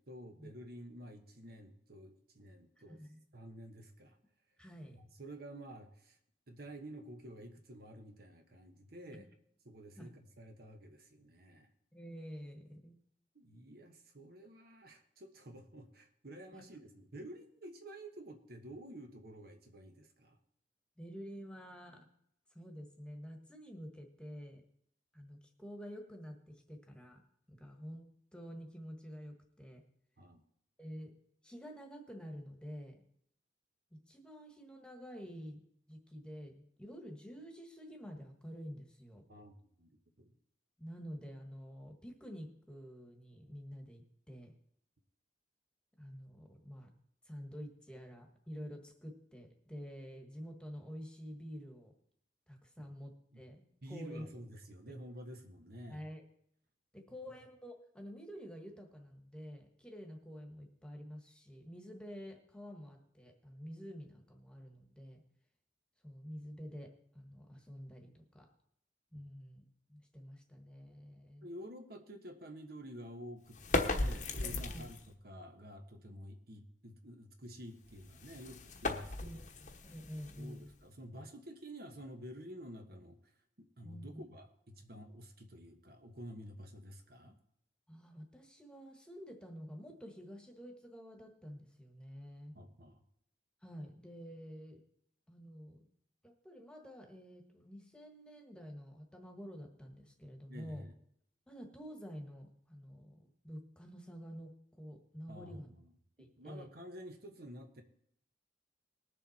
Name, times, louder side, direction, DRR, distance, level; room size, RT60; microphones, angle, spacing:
voice 1, 0.0-3.0 3.3-4.2 4.9-6.2 6.5-9.3 9.6-11.7 13.3-20.4 30.2-30.4 39.3-39.5 39.8-40.3 53.3-53.4 53.8-56.0 71.4-75.0 75.2-79.4 80.4-83.2 83.6-87.3 92.5-93.0 100.5-100.9 105.3-105.9 106.2-107.8, equal, 55° right, 5 dB, 1.3 m, -50 dB
voice 2, 2.9-3.2 4.6-5.0 9.1-9.2 10.0-10.1 11.9-13.0 16.5-16.6 21.0-22.1 22.5-24.6 25.1-27.2 27.5-29.8 30.8-31.1 31.4-33.0 33.9-39.2 40.8-44.5 46.0-46.9 47.3-51.9 52.5-54.2 55.9-56.2 56.9-65.2 66.0-68.5 69.1-69.6 69.9-71.5 74.7-74.8 79.2-79.5 79.8-80.7 83.8-84.2 87.9-92.5 93.6-94.8 95.3-95.8 96.2-100.9 101.5-105.7 106.2-106.7, equal, 5° left, 4 dB, 1.5 m, -49 dB
sound 1, 73.5-75.1 77.8-80.8, left 2 dB, 45° left, 1.1 m, -37 dB
20.0 x 6.9 x 4.3 m, 0.69 s
head